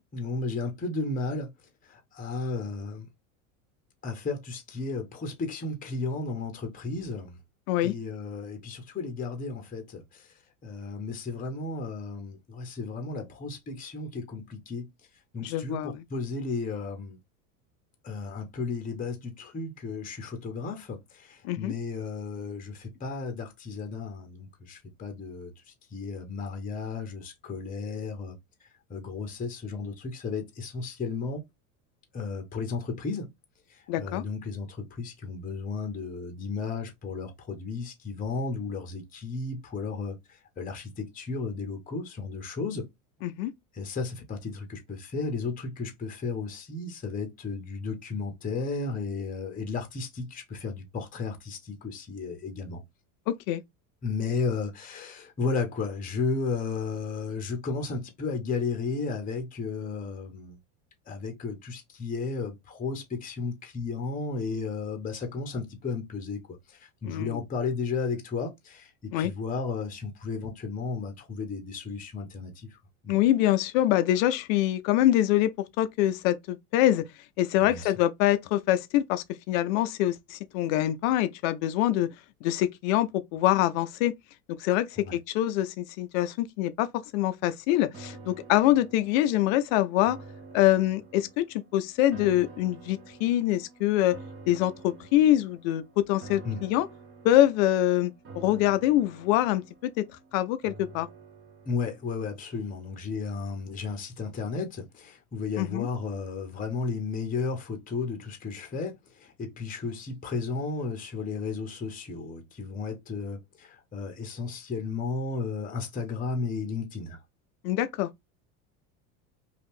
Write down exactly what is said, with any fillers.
Non, mais j'ai un peu de mal à, heu, à faire tout ce qui est, heu, prospection de clients dans l'entreprise Oui. et heu et puis surtout à les garder, en fait. Heu, mais c'est vraiment, hem, ouais, c'est vraiment la prospection qui est compliquée. Donc si Je tu veux, vois, pour ouais. poser les, hem, heu, un peu les les bases du truc, heu, je suis photographe, Mmh mh. mais heu, je fais pas d'artisanat, hein, donc je fais pas de tout ce qui est, heu, mariage, scolaire, heu heu, grossesse, ce genre de trucs. Ça va être essentiellement, heu, pour les entreprises. Heu, D'accord. donc les entreprises qui ont besoin de d'images pour leurs produits, ce qu'ils vendent ou leurs équipes ou alors, heu heu, l'architecture des locaux, ce genre de choses Mmh mh. et ça, ça fait partie des trucs que je peux faire. Les autres trucs que je peux faire aussi, ça va être, heu, du documentaire et heu et de l'artistique. Je peux faire du portrait artistique aussi é également. OK. Mais heu, voilà quoi, je, heu, je commence un petit peu à galérer avec, hem, avec, heu, tout ce qui est, heu, prospection de clients et heu, bah, ça commence un petit peu à me peser, quoi. Donc je voulais Mmh. en parler déjà avec toi et puis Oui. voir, heu, si on pouvait éventuellement, bah, trouver des des solutions alternatives, quoi. Mmh. Oui, bien sûr. Bah, déjà, je suis quand même désolée pour toi que ça te pèse et c'est vrai que ça Merci. doit pas être facile parce que finalement, c'est aussi ton gagne-pain et tu as besoin de de ces clients pour pouvoir avancer. Donc c'est vrai que c'est Ouais. quelque chose, c'est une situation qui n'est pas forcément facile. Donc avant de t'aiguiller, j'aimerais savoir, hem, est-ce que tu possèdes, heu, une vitrine? Est-ce que, heu, les entreprises ou de potentiels Mmh. clients peuvent, heu, regarder ou voir un petit peu tes travaux quelque part? Ouais, ouais, ouais, absolument. Donc j'ai un j'ai un site internet où il va y Mmh mh. avoir, heu, vraiment les meilleures photos de tout ce que je fais et puis je suis aussi présent, heu, sur les réseaux sociaux qui vont être, heu heu, essentiellement, heu, Instagram et LinkedIn. D'accord.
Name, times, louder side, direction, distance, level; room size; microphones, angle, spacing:
voice 1, 0.1-1.5 1.8-3.1 4.0-7.4 7.8-10.3 10.6-14.9 15.3-17.2 18.0-28.4 28.6-31.4 32.1-33.3 33.7-42.9 43.7-52.8 54.0-60.6 61.1-72.8 73.0-73.2 77.6-77.9 85.0-85.2 96.4-96.6 101.7-117.2, left 4 dB, 20° left, 0.8 m, -34 dB
voice 2, 15.4-15.9 21.4-21.7 33.9-34.2 43.2-43.5 53.3-53.6 67.0-67.4 69.1-69.3 73.1-77.0 77.4-82.1 82.4-84.1 84.6-84.9 85.1-86.9 87.1-90.2 90.5-91.4 91.7-94.2 94.5-96.9 97.2-100.1 100.3-101.1 105.6-105.9 117.6-118.1, left 13 dB, 65° left, 0.6 m, -25 dB
sound 1, 87.9-103.2 103.6-103.7, right 3 dB, 30° right, 0.8 m, -49 dB
2.6 x 2.4 x 3.5 m
supercardioid pair, 100°, 44 cm